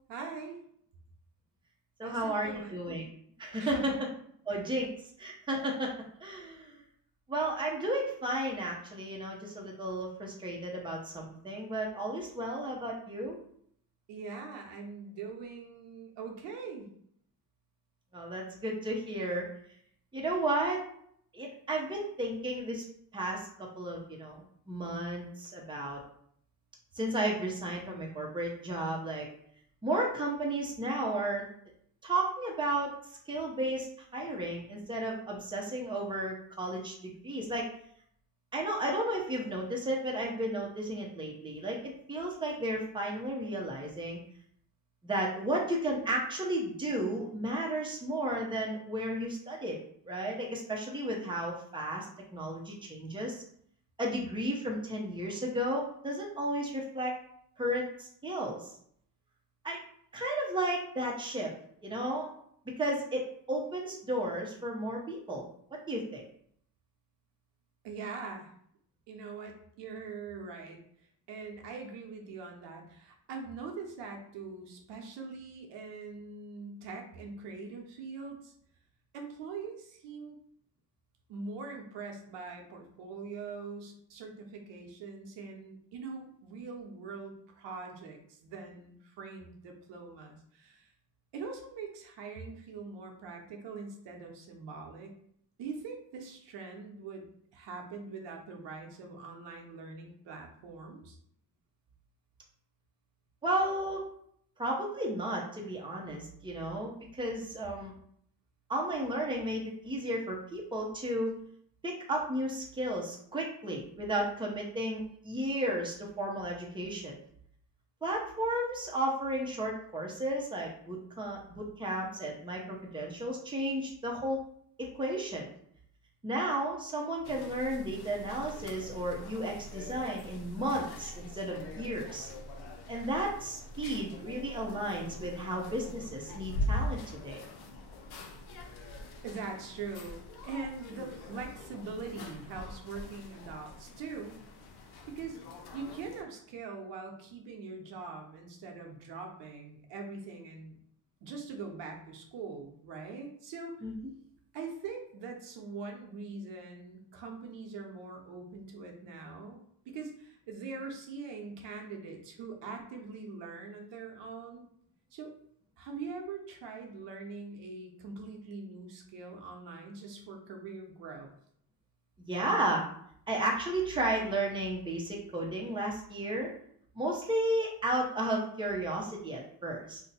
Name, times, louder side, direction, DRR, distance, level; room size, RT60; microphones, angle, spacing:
voice 1, 0.1-0.6 2.0-2.8 3.6-4.0 14.1-16.9 67.8-68.5 69.1-70.8 71.3-78.5 79.1-80.4 81.3-90.9 91.3-95.1 95.6-97.2 97.5-101.2 139.2-144.3 145.1-145.4 145.7-150.8 151.2-153.7 154.5-164.7 165.1-165.3 165.8-171.3, right 4 dB, 85° right, 2 dB, 0.8 m, -43 dB
voice 2, 2.0-3.1 3.4-3.9 4.5-4.9 5.2-5.9 6.2-6.8 7.3-13.4 18.1-19.5 20.1-20.8 21.3-22.8 23.1-26.0 26.9-29.3 29.8-31.5 32.0-32.9 33.3-37.7 38.5-44.2 45.0-49.8 50.1-53.4 54.0-57.1 57.6-58.7 59.6-59.8 60.1-61.5 61.8-62.3 62.8-65.5 65.9-66.2 103.4-104.0 104.6-107.9 108.7-111.3 111.8-117.1 118.0-124.4 125.0-125.5 126.2-132.3 132.9-137.4 153.8-153.9 172.3-172.8 173.3-176.5 176.9-180.0, right 1 dB, 10° right, -1 dB, 0.7 m, -33 dB
sound 1, 127.2-146.2, left 1 dB, 65° left, 0.6 m, -42 dB
2.6 x 2.2 x 4.0 m, 0.66 s
cardioid pair, 100°, 42 cm